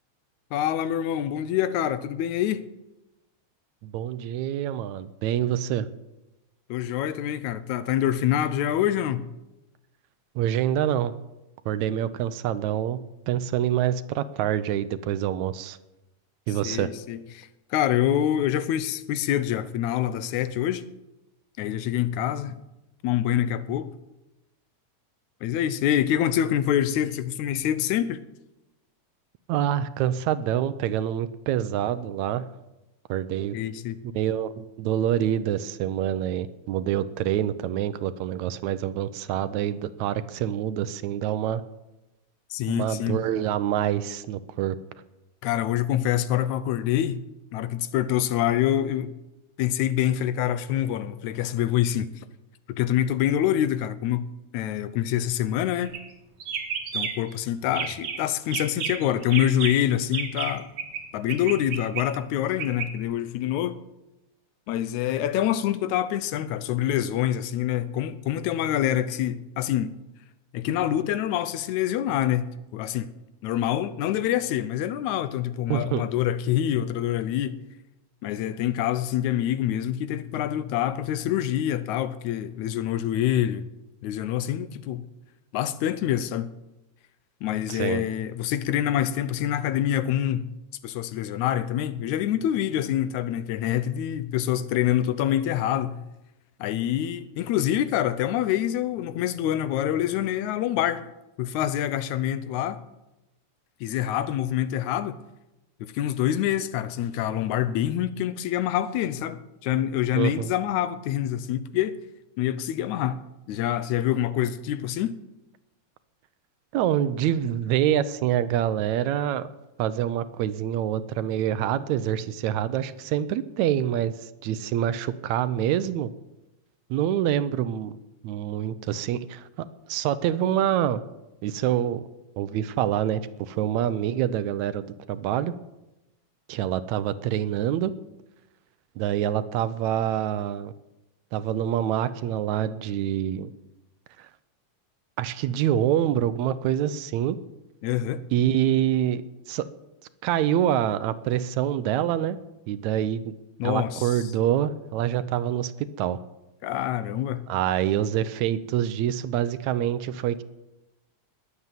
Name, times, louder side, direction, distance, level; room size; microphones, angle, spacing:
voice 1, 0.5-2.6 6.7-9.3 16.6-20.8 21.6-22.6 23.0-23.9 25.4-28.2 33.5-34.0 42.5-43.2 45.4-47.2 47.5-49.2 49.6-52.1 52.7-54.3 54.5-56.0 56.9-60.7 61.1-63.8 64.7-70.0 70.5-73.1 73.4-77.6 78.2-83.7 84.0-85.1 85.5-86.5 87.4-90.5 90.8-96.1 96.6-101.0 101.4-102.8 103.8-105.2 105.8-112.0 112.4-113.2 113.5-115.2 147.8-148.2 153.6-154.2 156.6-157.5, left 11 dB, 80° left, 2.1 m, -26 dB
voice 2, 3.8-5.9 10.4-11.1 11.7-13.0 13.3-15.8 16.5-16.9 29.5-32.5 33.1-33.6 34.1-41.6 42.7-44.8 75.7-76.0 87.7-88.0 110.2-110.5 116.7-119.5 119.8-126.1 126.9-128.0 128.2-129.5 129.9-131.0 131.4-132.0 132.4-135.5 136.5-137.9 139.0-140.7 141.3-143.5 144.2-144.3 145.2-147.4 148.3-149.2 149.5-149.7 150.2-152.4 152.7-153.3 153.6-156.2 157.5-160.4, right 11 dB, 80° right, 2.0 m, -26 dB
sound 1, 55.8-56.1 56.4-57.3 57.7-58.2 58.5-61.0 61.3-62.9, right 6 dB, 60° right, 2.9 m, -32 dB
20.0 x 8.2 x 7.5 m
omnidirectional pair, 3.3 m